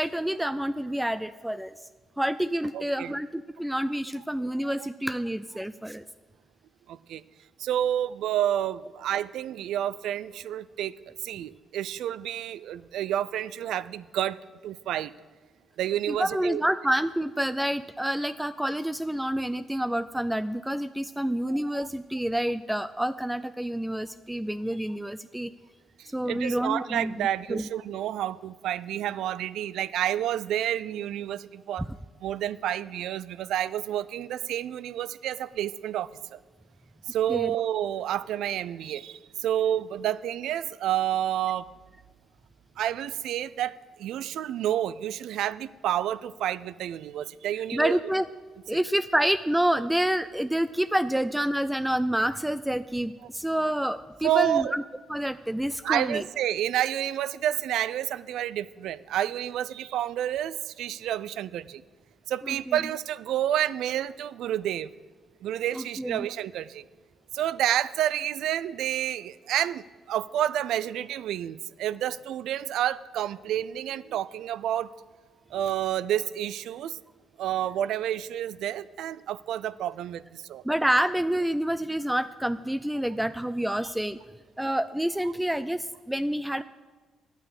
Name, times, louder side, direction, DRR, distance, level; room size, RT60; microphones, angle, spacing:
voice 1, 0.0-1.7 2.2-6.0 16.1-25.5 26.1-27.7 37.3-37.5 47.7-48.3 48.7-54.8 55.1-56.2 62.5-62.8 65.7-66.3 80.6-84.2 84.6-86.6, right 1 dB, 5° right, 13 dB, 0.3 m, -28 dB
voice 2, 2.7-3.1 4.8-4.9 6.9-7.2 7.6-15.1 15.8-16.6 21.7-21.9 26.0-31.9 32.2-36.4 37.1-41.7 42.8-48.0 54.2-54.7 55.8-61.8 62.3-64.9 65.4-66.8 67.3-74.9 75.5-77.0 77.4-80.6 86.5-86.6, right 11 dB, 80° right, 18 dB, 0.4 m, -29 dB
9.7 x 9.0 x 8.0 m, 1.3 s
cardioid pair, 90°, 0 cm